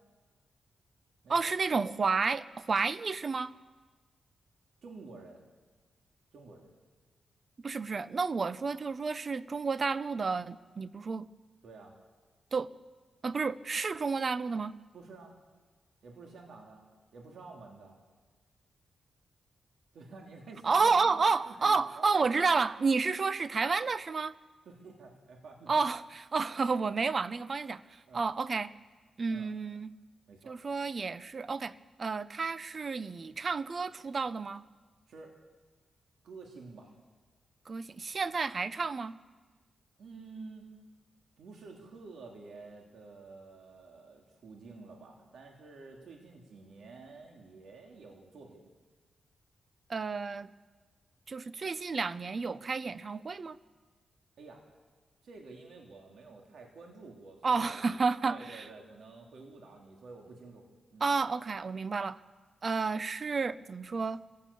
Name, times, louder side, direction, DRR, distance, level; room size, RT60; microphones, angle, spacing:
voice 1, 1.3-3.5 7.6-11.3 12.5-12.7 13.2-14.7 20.6-24.3 25.7-27.8 28.1-28.7 29.2-29.9 30.5-31.7 32.0-34.6 37.7-39.1 49.9-50.5 51.3-53.6 57.4-58.4 61.0-62.2 62.6-64.2, right 4 dB, 45° right, 16 dB, 0.8 m, -30 dB
voice 2, 4.8-5.4 6.3-6.7 11.6-11.9 14.9-15.4 16.0-18.0 19.9-22.2 24.6-25.7 28.1-28.2 29.3-29.5 30.3-30.6 35.1-35.3 36.2-37.0 40.0-40.7 41.4-48.7 54.4-54.6 55.2-61.1, right 3 dB, 75° right, 1 dB, 3.1 m, -50 dB
25.0 x 17.0 x 7.0 m, 1.4 s
cardioid pair, 85°, 0 cm